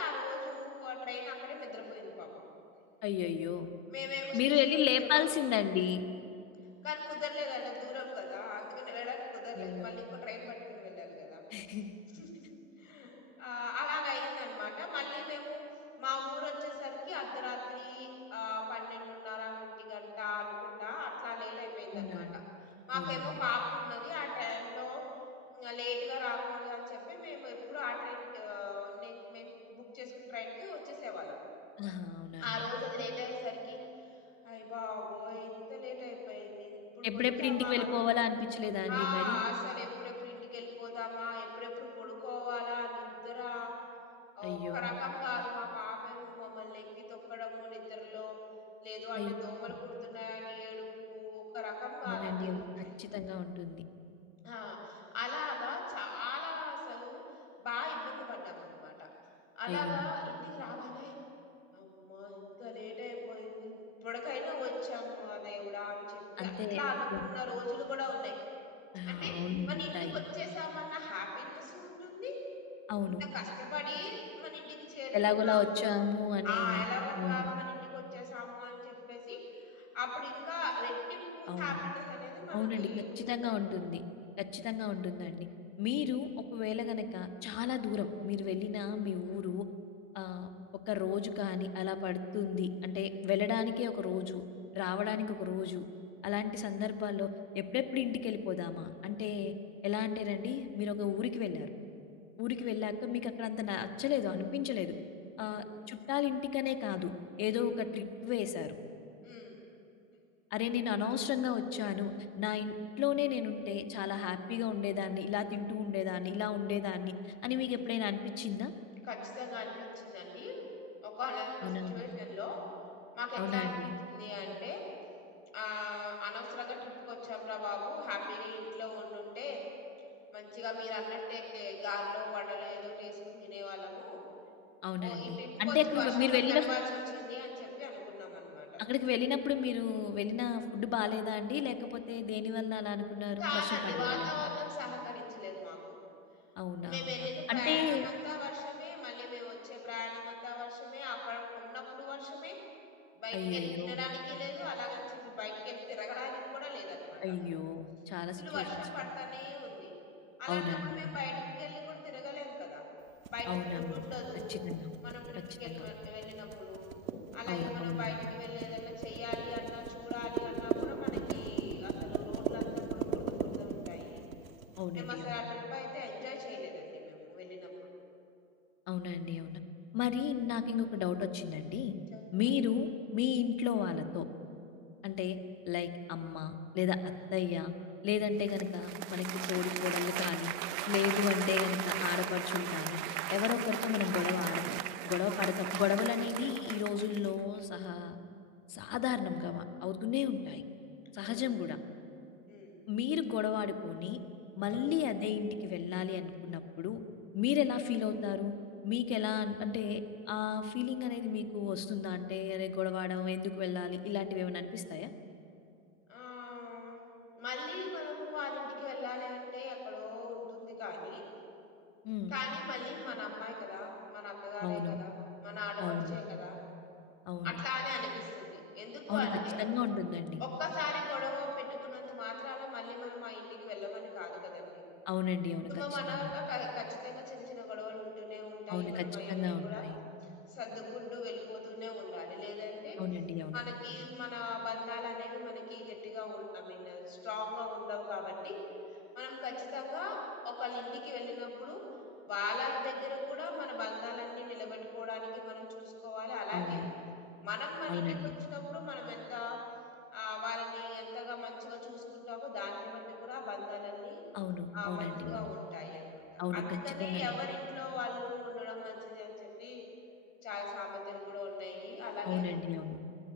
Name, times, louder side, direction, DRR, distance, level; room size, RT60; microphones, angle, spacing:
voice 1, 0.0-2.3 3.9-5.3 6.8-11.8 12.1-12.3 12.8-15.6 16.0-25.0 25.5-31.3 32.4-34.2 34.4-38.1 38.9-43.7 44.3-48.4 48.8-52.5 52.8-52.9 54.4-57.2 57.6-58.9 59.6-61.1 61.7-68.3 69.1-69.4 69.7-72.4 73.0-75.2 75.4-75.9 76.4-83.7 102.5-102.8 105.4-105.7 109.2-109.6 119.0-120.6 121.0-122.6 123.1-124.8 125.5-129.6 130.3-134.2 135.0-138.7 143.4-146.0 146.8-152.6 153.1-157.3 158.4-159.9 160.4-162.8 163.3-164.6 165.0-166.9 167.3-174.2 175.0-177.7 182.1-182.3 189.5-189.7 201.2-201.6 202.5-202.8 204.7-204.8 216.1-217.0 217.3-221.2 222.3-225.1 225.4-226.6 227.4-229.6 230.4-234.8 235.7-239.8 240.5-243.0 243.5-248.6 248.9-251.8 252.3-256.8 257.4-259.6 260.1-264.2 264.7-269.8 270.4-272.5, left 4 dB, 70° left, 1 dB, 7.8 m, -40 dB
voice 2, 3.0-3.7 4.3-6.1 9.6-10.0 11.5-11.9 21.9-22.4 22.9-23.4 31.8-32.6 37.0-39.4 44.4-44.9 49.2-49.3 49.7-49.8 52.0-52.7 53.0-53.8 59.7-60.0 66.4-66.8 67.1-67.2 68.9-70.2 72.9-73.2 75.1-76.8 77.2-77.5 81.5-81.8 82.5-84.0 84.4-85.5 85.8-89.7 90.1-90.5 90.9-94.4 94.7-95.9 96.2-97.3 97.6-99.5 99.8-101.7 102.4-104.9 105.4-107.1 107.4-108.7 110.5-117.1 117.4-118.7 121.6-122.1 123.4-123.9 134.8-136.7 138.8-144.4 146.6-148.1 153.3-154.0 157.2-158.8 160.5-161.2 163.5-164.0 164.5-164.9 165.6-165.9 167.5-168.2 174.8-175.4 178.9-179.6 179.9-181.9 182.3-182.9 183.1-184.3 185.0-185.4 185.7-187.0 187.3-187.7 188.0-190.5 190.9-194.8 195.0-198.2 198.7-200.6 201.1-201.8 202.9-204.2 204.6-207.0 207.3-208.5 208.8-210.0 210.3-215.1 222.0-222.4 224.6-225.0 225.8-226.2 227.3-227.6 229.1-229.3 229.6-230.4 235.1-236.3 238.7-240.0 243.0-243.7 256.5-256.9 257.9-258.3 264.3-265.5 266.4-266.6 267.0-267.4 272.2-273.0, left 9 dB, 40° left, 7 dB, 1.8 m, -34 dB
sound 1, 163.2-174.8, right 5 dB, 75° right, 2.5 m, -38 dB
Applause, 188.5-197.4, right 17 dB, 40° right, 0.8 m, -37 dB
25.5 x 21.5 x 9.1 m, 2.6 s
hypercardioid pair, 105°, 41 cm